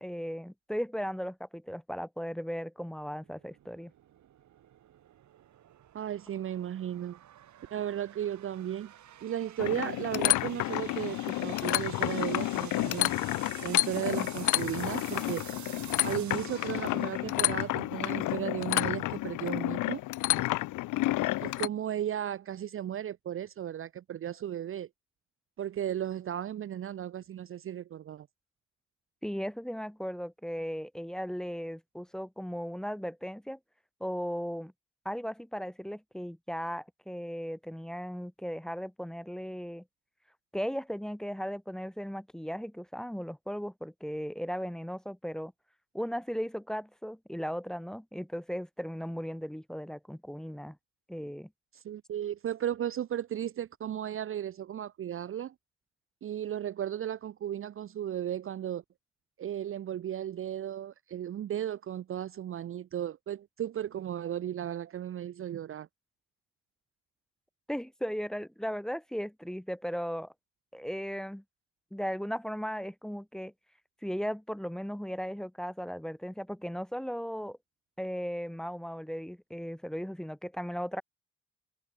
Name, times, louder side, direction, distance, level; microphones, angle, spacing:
voice 1, 0.0-3.9 29.2-33.6 34.0-34.7 35.0-39.8 40.5-45.5 45.9-50.8 51.1-51.5 67.7-70.3 70.7-71.4 71.9-73.5 74.0-77.6 78.0-81.0, equal, ahead, 1.2 m, -36 dB
sound 1, 3.2-18.6, right 11 dB, 70° right, 3.1 m, -50 dB
voice 2, 5.9-7.2 7.7-8.9 9.2-13.1 13.6-15.4 16.0-20.0 21.4-24.9 25.6-28.3 51.7-55.5 56.2-58.8 59.4-65.9, right 10 dB, 45° right, 0.6 m, -35 dB
sound 2, 9.6-21.7, left 18 dB, 80° left, 0.6 m, -30 dB
cardioid pair, 90°, 30 cm